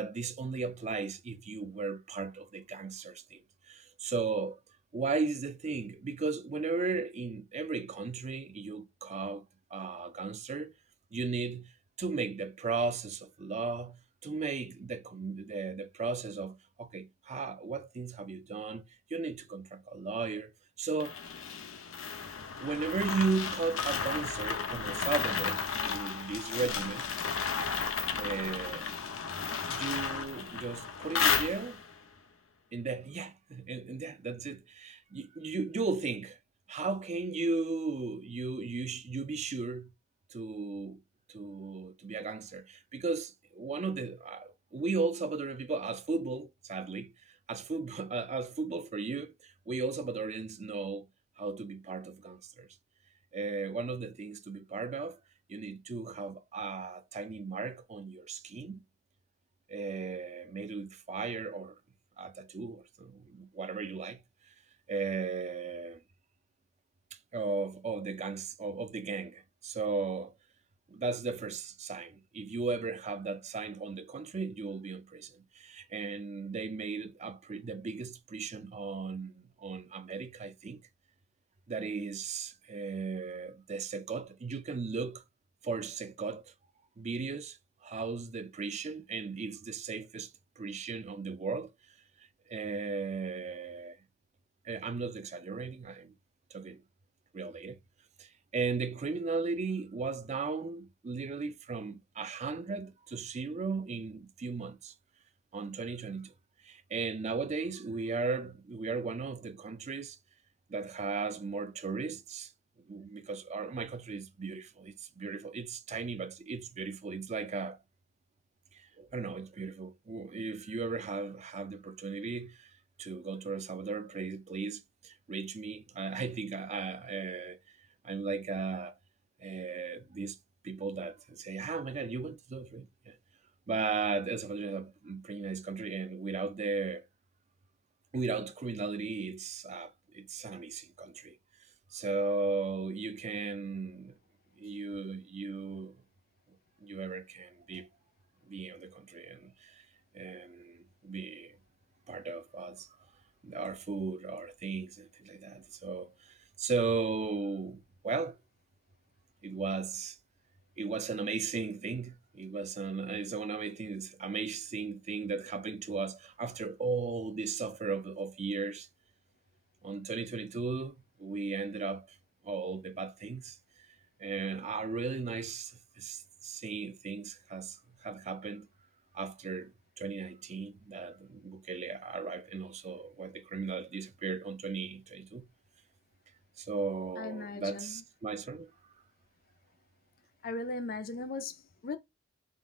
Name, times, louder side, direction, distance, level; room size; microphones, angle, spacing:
voice 1, 0.0-3.4 3.7-4.6 4.9-10.7 11.1-11.7 12.0-18.8 19.1-20.5 20.8-21.2 22.6-27.1 28.2-28.9 29.7-31.8 32.7-36.4 36.7-39.9 40.3-41.0 41.3-47.1 47.5-51.1 51.4-52.7 53.3-55.2 55.5-58.8 59.7-61.8 62.2-64.2 64.9-66.0 67.3-70.3 70.9-80.8 81.7-85.2 85.6-86.4 87.0-87.6 87.8-90.3 90.6-91.7 92.5-94.0 94.6-96.1 96.5-96.8 97.3-97.8 98.2-104.9 105.5-106.3 106.6-110.2 110.7-112.5 112.9-117.8 119.0-122.7 123.0-127.6 128.0-128.9 129.4-130.4 130.6-133.2 133.7-137.0 138.1-141.3 141.9-144.1 144.6-146.0 146.8-147.9 148.5-149.8 150.1-150.8 151.0-151.6 152.1-152.9 153.4-158.4 159.4-160.2 160.8-168.9 169.8-170.9 171.2-172.1 172.4-173.6 174.2-178.7 179.1-179.7 180.0-185.4 186.6-188.7, right 4 dB, 35° right, 0.4 m, -36 dB
sound 1, 21.0-32.0, left 6 dB, 90° left, 0.6 m, -33 dB
voice 2, 187.2-188.0 190.4-192.0, left 3 dB, 45° left, 0.5 m, -38 dB
3.8 x 2.4 x 3.6 m
head